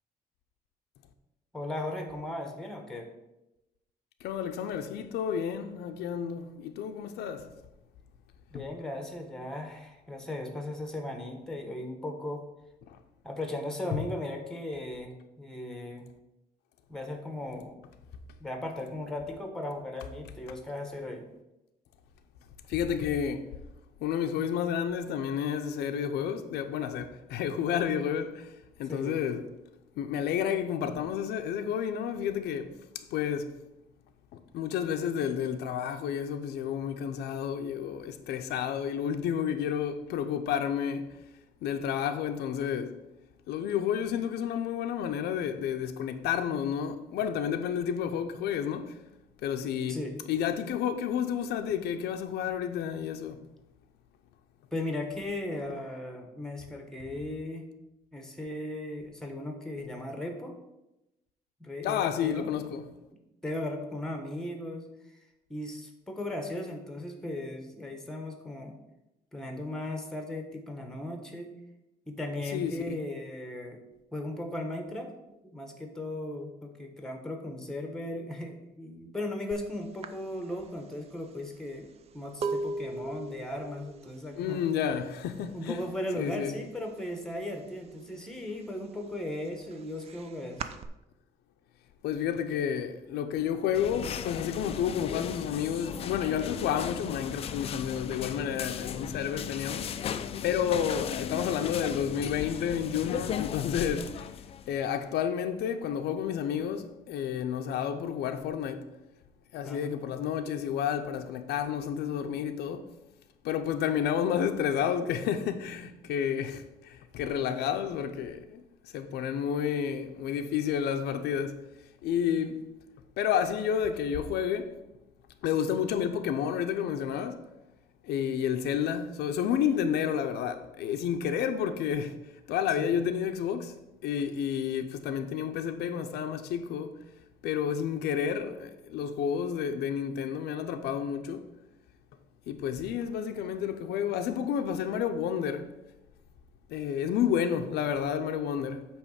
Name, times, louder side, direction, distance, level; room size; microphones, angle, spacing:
voice 1, 1.5-3.1 8.5-12.4 13.2-16.1 16.9-17.8 18.4-21.3 28.9-29.1 49.9-50.2 54.7-57.7 58.1-60.5 61.6-62.5 63.1-65.2 65.5-68.7 69.3-71.5 72.1-73.8 74.1-75.1 75.4-81.9 82.1-84.6 85.5-90.7 109.6-110.2 132.8-133.0, left 1 dB, 5° left, 0.9 m, -37 dB
voice 2, 4.2-7.5 8.5-8.6 12.9-13.0 22.7-23.5 24.0-28.5 28.8-29.4 30.0-33.6 34.3-41.2 41.6-43.0 43.5-49.0 49.4-50.0 50.3-53.4 61.8-62.8 72.5-73.0 84.4-85.8 86.1-86.5 92.0-99.9 100.4-104.3 104.7-108.8 109.5-112.9 113.4-121.6 122.0-122.6 123.2-124.7 125.4-127.4 128.0-133.7 134.0-137.0 137.4-141.5 142.5-145.7 146.7-148.9, left 8 dB, 85° left, 0.6 m, -30 dB
sound 1, 79.5-79.7 80.0-85.7 86.0-86.5 86.8-87.9 88.3-90.9, right 3 dB, 40° right, 0.4 m, -38 dB
sound 2, 93.7-104.9, left 8 dB, 35° left, 0.3 m, -36 dB
8.5 x 3.2 x 6.3 m
cardioid pair, 160°, 17 cm